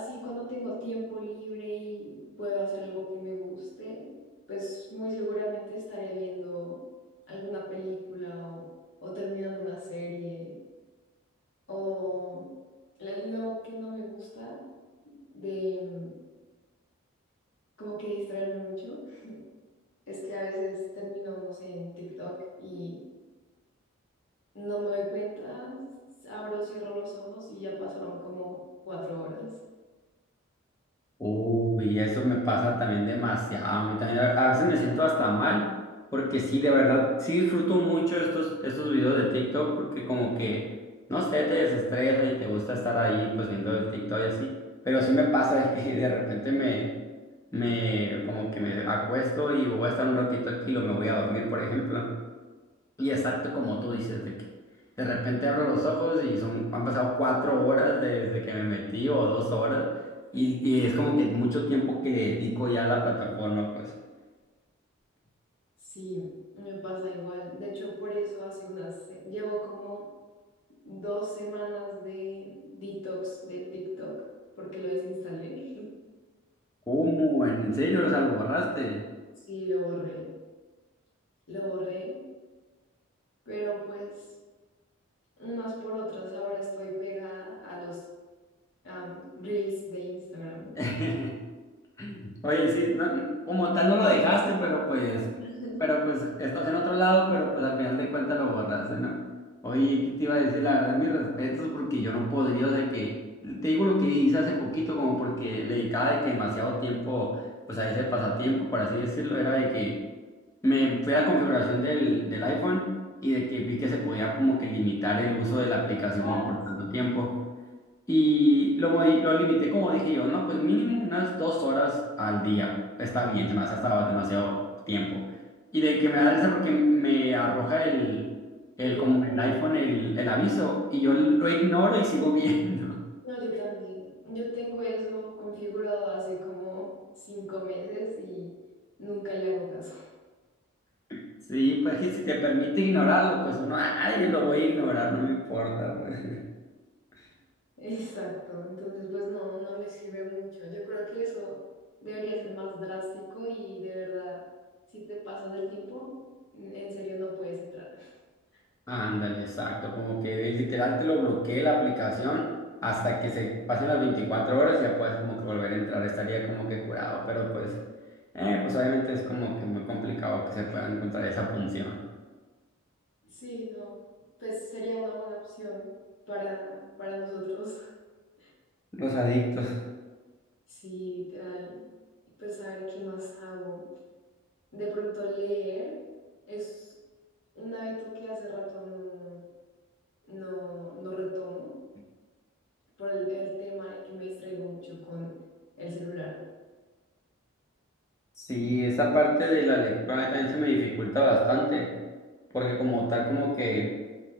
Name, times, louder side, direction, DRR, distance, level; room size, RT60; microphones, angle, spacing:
voice 1, 0.0-4.2 4.5-6.8 7.3-8.6 9.0-10.5 11.7-12.5 13.0-14.6 15.0-16.1 17.8-19.4 20.1-22.3 22.6-23.0 24.5-25.8 26.2-28.6 28.8-29.5 65.9-66.3 66.5-70.0 70.8-74.1 74.6-75.9 79.5-80.3 81.5-82.2 83.5-84.2 85.4-88.0 88.8-90.7 95.0-95.8 116.2-116.5 128.8-129.5 133.2-138.5 139.0-140.1 147.8-151.5 152.0-154.4 154.9-156.1 156.5-158.1 173.2-173.9 174.4-175.9 176.3-177.9 178.4-178.5 180.7-181.8 182.4-183.9 184.7-186.0 186.5-186.9 187.5-189.4 190.3-191.7 193.0-195.3 195.8-196.4, equal, 60° left, -7 dB, 0.7 m, -36 dB
voice 2, 31.2-35.7 36.1-40.7 41.1-44.6 44.9-46.9 47.5-52.1 53.0-54.4 55.0-59.9 60.3-63.9 76.9-79.0 90.8-91.4 92.0-95.2 95.8-99.2 99.6-103.2 103.4-107.4 107.7-110.0 110.6-112.9 113.2-117.4 118.1-125.2 125.7-128.3 128.8-133.0 141.1-141.2 141.5-146.4 158.9-162.5 162.8-167.7 168.3-172.0 178.9-179.8 198.4-202.0 202.5-204.0, equal, 15° left, -2 dB, 0.4 m, -26 dB
2.9 x 2.1 x 3.4 m, 1.3 s
head